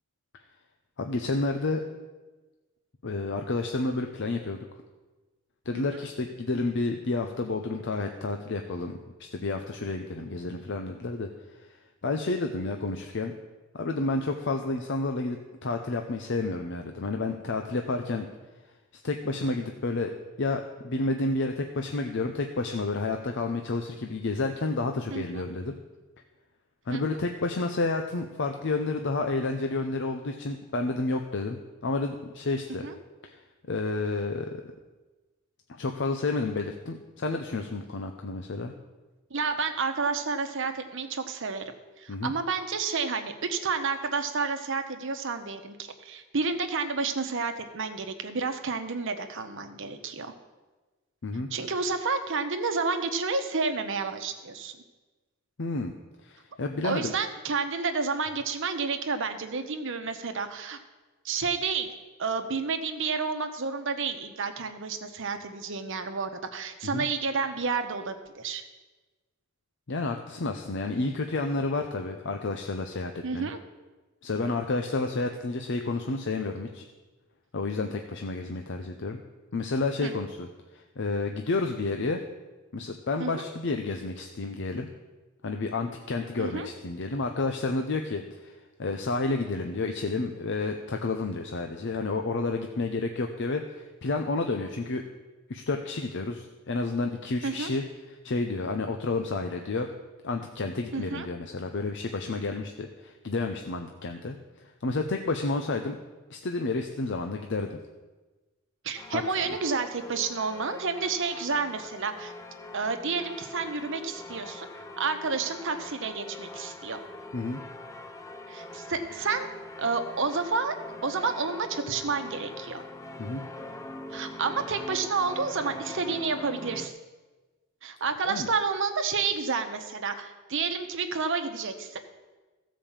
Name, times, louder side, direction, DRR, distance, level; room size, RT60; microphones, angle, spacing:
voice 1, 1.0-1.8 3.0-4.7 5.7-8.9 9.2-11.3 12.0-13.3 13.7-18.3 19.0-20.1 20.4-25.8 26.9-32.9 33.2-33.4 33.7-34.5 35.7-38.7 42.1-42.3 51.2-51.5 55.6-55.9 56.2-57.1 66.8-67.0 69.9-73.5 74.2-76.8 77.5-79.2 79.5-80.5 80.7-82.2 82.7-84.9 85.4-95.0 95.5-97.8 98.2-99.9 100.2-104.4 104.8-105.9 106.3-107.8 109.1-109.2 117.3-117.6 123.2-123.4 128.2-128.5, left 3 dB, 60° left, 5 dB, 0.7 m, -30 dB
voice 2, 5.7-6.0 25.1-25.4 26.9-27.2 32.8-33.0 39.3-41.6 42.0-50.3 51.5-54.8 56.8-60.8 61.2-61.9 62.2-68.6 73.2-73.6 80.0-80.1 83.2-83.4 86.4-86.7 97.4-97.7 100.9-101.3 108.8-112.3 112.7-114.7 115.0-117.0 118.5-119.5 119.8-120.7 121.0-122.8 124.1-126.9 127.8-132.0, right 4 dB, 65° right, 7 dB, 1.0 m, -30 dB
sound 1, 109.0-126.9, left 2 dB, 15° left, 0.6 m, -43 dB
15.0 x 5.1 x 7.3 m, 1.2 s
head